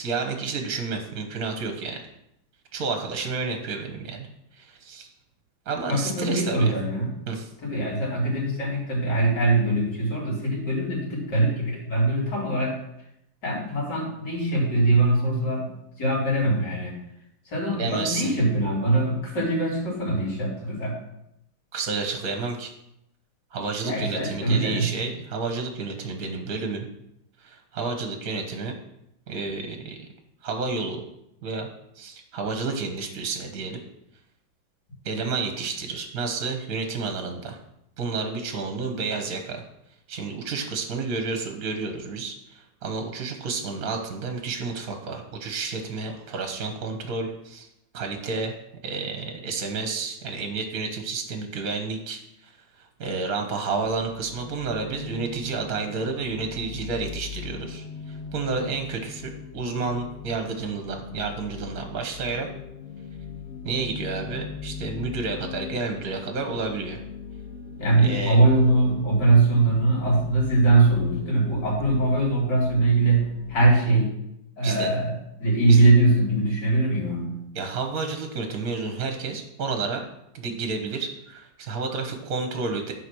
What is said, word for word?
Yarınki işi de düşünme mümkünatı yok yani. Çoğu arkadaşım öyle yapıyor benim yani. Ama Aslında stres şey tabii. soracağım ya. Hı. Tabii yani sen akademisyenlik tabii her, her bölüm için zor da senin bölüm de bir tık garip gibi. Ben böyle tam olarak ben Hasan ne iş yapıyor diye bana sorsalar cevap veremem yani. Sen o, bana ne iş Bilemezsin. yapıyorsun abi? Bana kısaca bir açıklasana ne iş yaptın sen. Kısaca açıklayamam ki. Havacılık Ya işte yönetimi dediğin özetle. şey, havacılık yönetimi benim bölümüm. Havacılık yönetimi eee, hava yolu ve havacılık endüstrisine diyelim eleman yetiştirir. Nasıl? Yönetim alanında. Bunlar bir çoğunluğu beyaz yaka. Şimdi uçuş kısmını görüyoruz, görüyoruz biz. Ama uçuş kısmının altında müthiş bir mutfak var. Uçuş işletme, operasyon kontrol, kalite, eee, S M S, yani emniyet yönetim sistemi, güvenlik, eee, rampa havaalanı kısmı, bunlara biz yönetici adayları ve yöneticiler yetiştiriyoruz. Bunların en kötüsü uzman yardımcılığından, yardımcılığından başlayarak neye gidiyor abi? İşte müdüre kadar, genel müdüre kadar olabiliyor. Yani bu Ee, havayolu operasyonlarını aslında sizden sorumlusunuz değil mi? Bu hava- havayolu operasyonuyla ilgili her şey Bizde. e, ile Biz ilgileniyorsun gibi düşünebilir miyim abi? ya havacılık yönetimi mezunu herkes oralara gide- girebilir. İşte hava trafik kontrolü de,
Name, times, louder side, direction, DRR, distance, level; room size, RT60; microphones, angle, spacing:
voice 1, 0.0-2.0 2.7-4.3 4.5-5.1 5.6-6.7 7.3-7.5 17.8-18.3 21.7-22.7 23.5-26.9 27.4-28.8 29.3-30.0 30.4-31.0 31.4-31.7 32.0-33.8 35.0-37.6 38.0-39.6 40.1-47.7 47.9-48.5 48.8-52.5 52.8-62.5 63.6-67.0 68.0-68.4 74.6-74.9 75.7-75.9 77.5-80.0 80.3-82.9, right 4 dB, 50° right, 4 dB, 1.5 m, -30 dB
voice 2, 5.9-7.2 7.6-12.8 13.4-17.0 17.5-21.0 23.8-24.9 67.8-74.1 74.6-77.4, right 2 dB, 65° left, -3 dB, 3.9 m, -22 dB
sound 1, 53.8-73.6, left 6 dB, 90° left, 0.5 m, -40 dB
11.5 x 5.0 x 6.2 m, 0.82 s
omnidirectional pair, 2.0 m